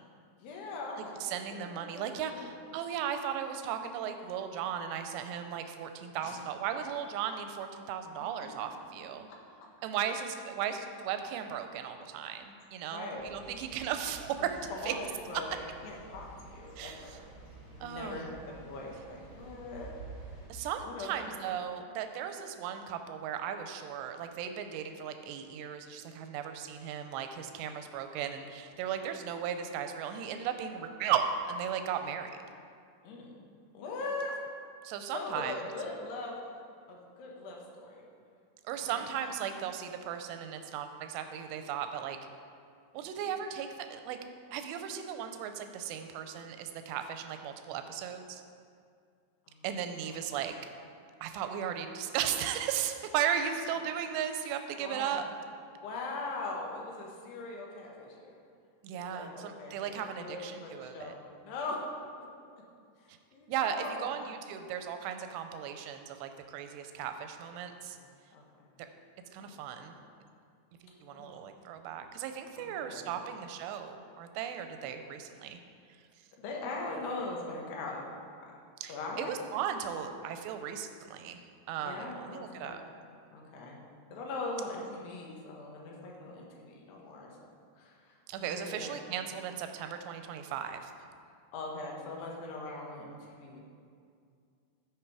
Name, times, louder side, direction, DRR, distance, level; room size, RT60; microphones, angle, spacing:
voice 1, 0.4-2.6 6.2-6.4 12.9-13.3 14.4-17.3 17.7-19.9 20.8-21.1 33.0-33.3 33.7-34.4 35.1-36.4 36.9-38.0 38.7-39.1 43.0-43.3 49.5-49.7 49.9-50.2 54.8-55.2 55.8-58.4 58.9-61.9 62.1-62.3 63.0-64.1 67.9-68.0 68.3-68.4 69.4-70.0 71.1-71.3 72.6-73.1 76.4-78.0 78.5-78.6 78.9-79.3 81.8-82.8 83.3-83.8 84.1-87.3 87.8-88.2 88.4-89.0 91.5-93.7, left 3 dB, 80° left, -1 dB, 3.4 m, -41 dB
voice 2, 1.0-9.3 9.8-14.9 16.8-17.0 17.8-18.3 20.5-32.4 34.8-35.6 38.7-42.2 42.9-44.2 44.5-48.4 49.6-50.5 51.2-55.2 58.8-61.1 63.5-68.0 69.3-70.0 70.8-75.6 78.8-82.8 88.3-90.9, right 8 dB, 90° right, 7 dB, 2.8 m, -36 dB
sound 1, 13.2-20.5, right 3 dB, 20° left, 1.1 m, -50 dB
15.0 x 5.4 x 4.7 m, 2.3 s
omnidirectional pair, 4.8 m